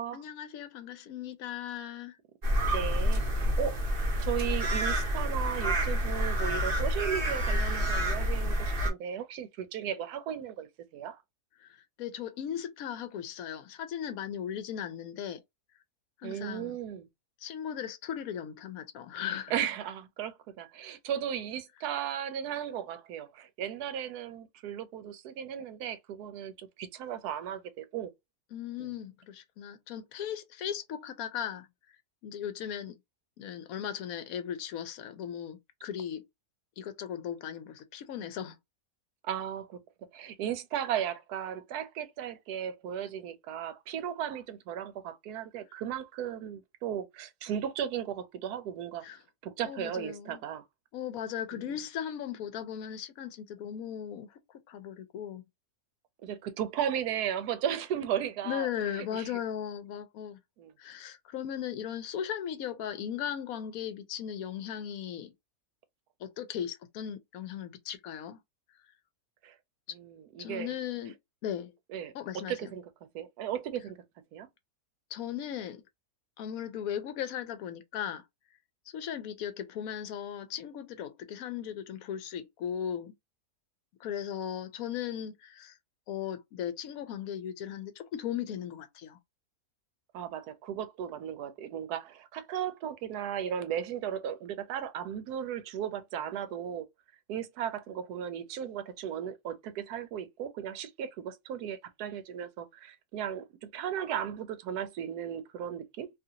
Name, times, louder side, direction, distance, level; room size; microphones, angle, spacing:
voice 1, 0.1-2.2 11.6-15.4 16.2-16.8 17.4-19.5 28.5-32.0 32.2-33.0 33.4-36.2 36.8-38.6 49.0-49.2 49.7-50.4 50.9-55.4 58.4-60.4 60.8-65.3 66.2-68.4 70.4-71.1 71.4-71.7 72.1-72.7 75.1-75.8 76.4-78.2 78.9-83.1 84.0-85.8 86.1-89.2, left 9 dB, 70° left, 1.0 m, -37 dB
sound 1, 2.4-8.9, equal, 45° right, 0.9 m, -28 dB
voice 2, 2.6-3.9 4.2-11.2 16.2-17.1 19.5-28.1 28.8-28.9 39.2-39.8 40.1-49.0 49.4-50.6 51.5-51.8 56.2-59.4 60.6-60.7 69.4-69.5 69.9-70.7 71.9-74.0 74.3-74.5 90.1-96.9 97.3-106.1, right 9 dB, 85° right, 1.1 m, -36 dB
2.7 x 2.5 x 2.7 m
omnidirectional pair, 1.6 m